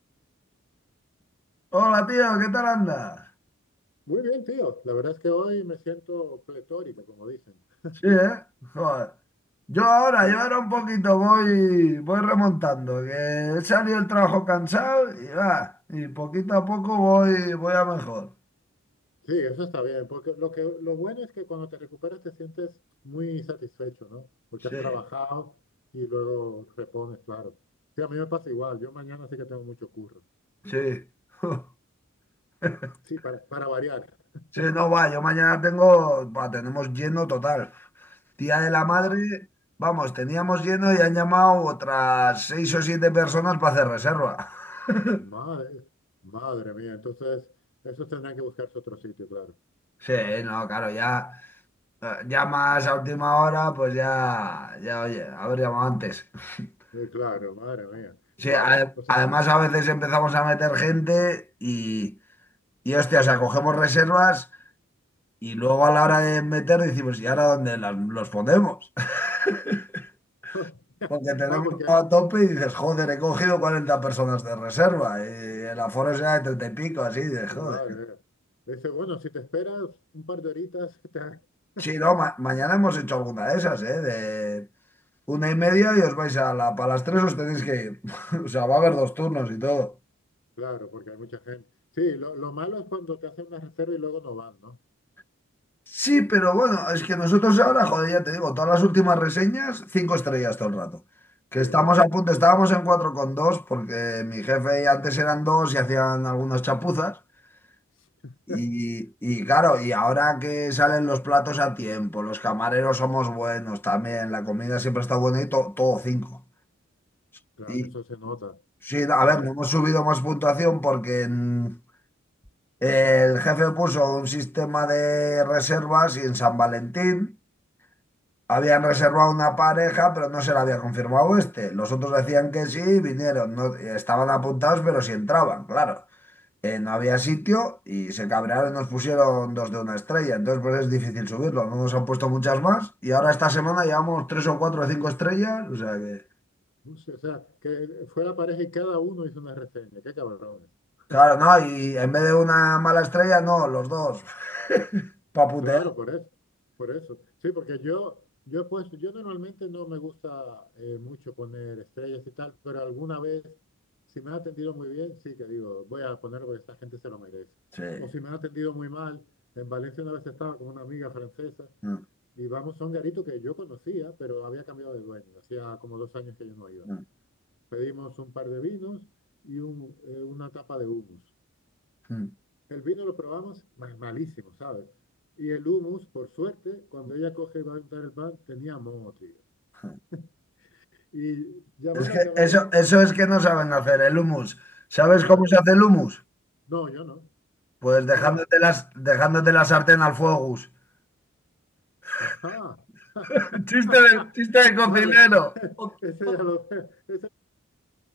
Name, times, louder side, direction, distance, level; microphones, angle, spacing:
voice 1, 1.7-3.2 8.0-8.4 8.7-9.1 9.7-18.3 24.7-24.8 30.7-31.0 31.4-31.6 32.6-32.9 34.5-37.7 38.4-39.4 39.8-45.3 50.0-51.4 52.0-56.7 58.4-62.1 62.9-64.5 65.4-70.1 70.4-70.6 71.1-77.8 81.8-84.7 85.3-89.9 95.9-101.0 101.5-107.2 108.5-116.4 117.7-118.0 118.8-121.8 122.8-127.3 128.5-136.0 136.6-146.2 151.1-155.1 155.3-155.8 167.7-168.0 171.8-172.0 176.8-177.0 182.1-182.3 189.8-190.0 191.9-194.5 194.9-196.2 197.8-200.7 202.0-202.4 203.3-205.5 205.8-205.9, left 1 dB, 10° left, 1.9 m, -22 dB
voice 2, 4.1-7.4 7.8-8.0 10.2-10.4 19.3-22.7 23.0-25.5 25.9-27.6 28.0-30.1 33.1-34.1 34.3-34.7 38.9-39.2 45.2-45.9 46.2-47.5 47.8-49.5 56.9-58.2 58.5-59.0 70.5-71.9 77.5-78.2 78.7-81.4 81.8-81.9 90.6-91.6 92.0-94.8 101.6-102.0 108.2-108.7 117.6-118.6 119.2-119.5 146.8-150.7 151.1-151.2 155.6-156.2 156.8-163.6 164.2-167.5 168.0-169.2 169.6-171.7 172.4-176.9 177.7-179.1 179.4-181.2 182.7-184.9 185.4-189.3 190.1-190.3 191.1-192.9 194.9-195.6 196.7-197.3 198.1-198.4 202.2-202.8 203.1-203.3 203.9-204.2 204.9-205.2 205.6-205.7 206.0-207.3, left 3 dB, 65° left, 1.5 m, -32 dB
head